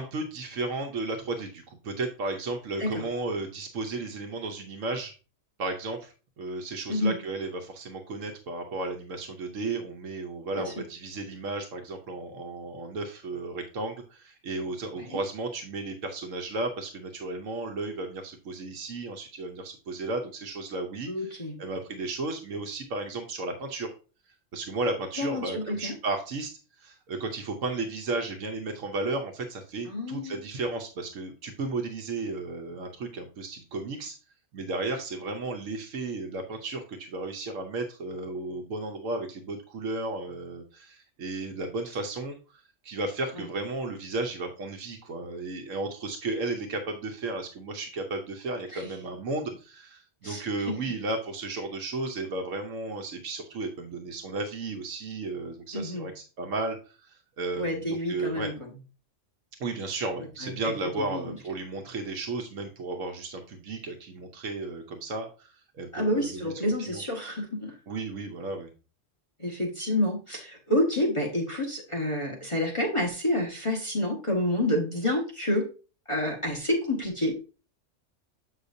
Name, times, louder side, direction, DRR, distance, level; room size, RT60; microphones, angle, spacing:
voice 1, 0.0-5.1 5.6-21.3 21.6-23.9 24.5-26.5 26.8-34.1 34.5-58.5 59.6-67.0 67.9-68.7, right 2 dB, 85° right, 4 dB, 1.3 m, -34 dB
voice 2, 21.1-21.6 25.2-25.9 29.9-30.4 48.7-48.9 50.2-50.8 55.7-56.1 57.6-58.5 60.4-60.7 61.1-61.3 65.9-67.7 69.4-75.7 76.1-77.4, left 1 dB, 25° left, -2 dB, 1.3 m, -29 dB
8.1 x 5.7 x 2.7 m, 0.33 s
omnidirectional pair, 1.3 m